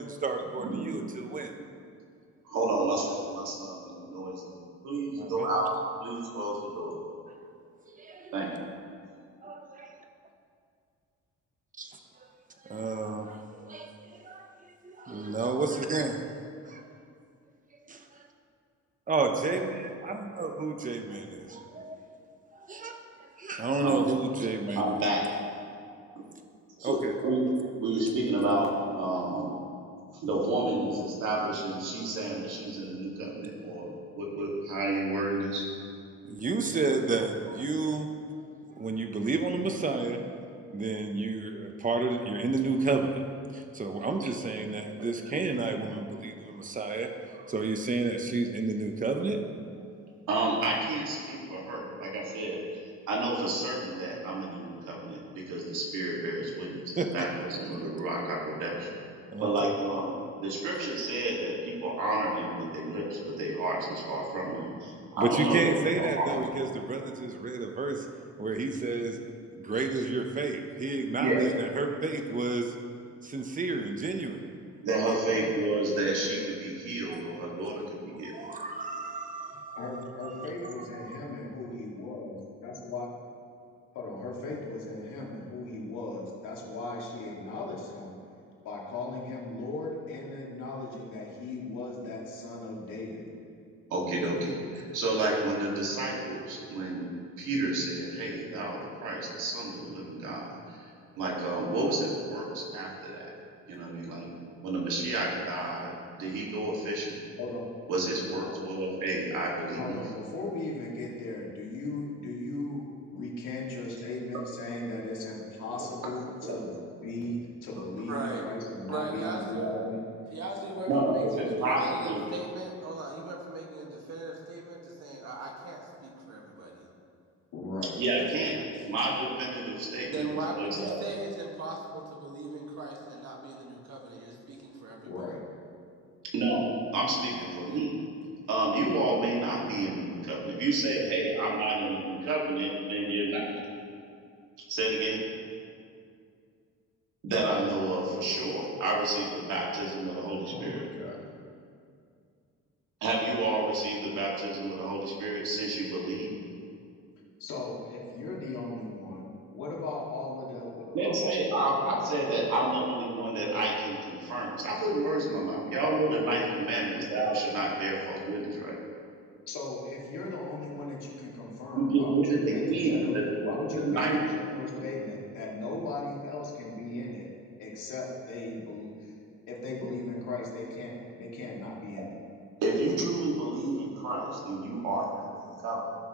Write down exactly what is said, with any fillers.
Start according to you until when? Hold on, my son, my son is noisy. Please go out. Please close the door. Thank you. Uh, no, what's his name? Oh, J-Man? I don't know who J-Man is. I don't know who J-Man I'm is. back. So okay. We, we were speaking about um, the woman is establishing, she's saying that she's in the new covenant, or what, what, how you wording this? You said that you, when you believe on the Messiah, then you're part of, you're in the new covenant. So I'm just saying that this Canaanite woman believed in the Messiah. So are you saying that she's in the new covenant? Um, I can't speak for her. Like I said, I know for certain that I'm in the new covenant because the Spirit bears witness. The baptism of the Ruach HaKodesh. But like um, the Scripture said that people honor him with their lips, but their hearts is far from him. But you can't say that though, because the brother just read a verse where he says, "Great is your faith." He acknowledged yeah. that her faith was sincere and genuine. That her faith was that she could be healed, or her daughter could be healed. Her, her faith was in him and who he was. That's why. Hold on. Her faith was in him and who he was. That's why she acknowledged him by calling him Lord and acknowledging that he was that son of David. Okay, okay. So, like when the disciples, when Peter said, "Hey, thou art the Christ, the Son of the living God," like, uh, what was his works after that? You know what I mean? Like when the Mashiach died, did he go official? Hold on. Was his works well? Hey, I believe. Hold on. Before we even get there, do you do you recant your statement saying that it's impossible to be to believe right. in Christ and not right. be in the new covenant? Yazzie went from making a definitive statement. Hold on, he went from making a definitive statement to saying, I, I can't speak for everybody. Right. Yeah, I can't. My definitive statement. Then why would you say it's impossible to believe in Christ and not be in the new covenant? You're speaking for everybody. Right. No, I'm speaking for me. Um, you all may not be in the new covenant. If you say, "Hey, I'm not in the new covenant," then you're not. Say it again. That I know of for sure. I received the baptism of the Holy Spirit. Have you all received the baptism of the Holy Spirit since you believe? So, if you're the only one, what about all of the... Let's say, I, I said that I'm the only one that I can confirm. Stop putting words in my mouth. Y'all know the ninth commandment is thou shalt not bear false witness, right? So, if you're the only one that you can confirm, why would you make a general, why would you make a general statement that nobody else can be in it except they believe? If they believe in Christ, they can't they can't not be in it. If you truly believe in Christ, then you are in the new covenant.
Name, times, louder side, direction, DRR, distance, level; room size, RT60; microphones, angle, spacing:
voice 1, 0.0-1.5 5.2-5.5 7.9-8.5 9.4-9.8 11.8-11.9 12.2-12.3 12.6-14.5 14.8-16.2 16.6-16.9 17.9-18.0 19.1-22.0 22.6-25.0 26.8-27.1 29.1-29.2 36.3-38.1 38.8-40.2 40.7-43.2 43.5-49.4 57.0-57.3 59.3-59.5 60.7-60.9 65.2-68.1 68.4-69.2 69.6-72.7 73.2-74.4 77.1-77.8 78.2-81.1, right 3 dB, 25° right, 5 dB, 0.9 m, -31 dB
voice 2, 2.4-5.7 6.0-6.9 8.3-8.5 23.8-24.0 24.8-25.2 26.8-27.4 27.8-28.7 29.0-29.6 30.2-35.6 50.3-52.6 53.1-58.9 59.4-66.4 71.2-71.4 74.8-78.3 93.9-97.0 97.4-100.9 101.2-103.2 103.7-104.3 104.6-107.2 107.9-110.0 116.4-116.6 119.5-119.8 120.9-122.2 128.0-128.6 128.9-131.0 136.3-138.0 138.5-143.6 144.7-145.2 147.2-150.8 153.0-156.3 160.9-168.8 171.7-174.2 174.7-174.8 182.6-185.8, right 2 dB, 85° right, -3 dB, 2.3 m, -30 dB
voice 3, 79.8-82.4 82.6-83.1 83.9-88.2 88.6-93.3 107.4-107.6 108.4-108.5 109.7-120.0 120.3-120.4 127.5-128.0 135.1-135.4 150.5-151.2 157.4-162.4 169.5-177.3 177.6-179.1 179.5-182.1, left 2 dB, 90° left, -4 dB, 2.3 m, -37 dB
voice 4, 117.7-118.5 118.9-119.7 120.3-126.9 128.1-128.3 128.6-128.8 130.0-135.3 137.3-137.8 138.4-138.5, right 2 dB, 60° right, 0 dB, 1.9 m, -39 dB
16.5 x 6.0 x 3.1 m, 2.3 s
cardioid pair, 90°, 30 cm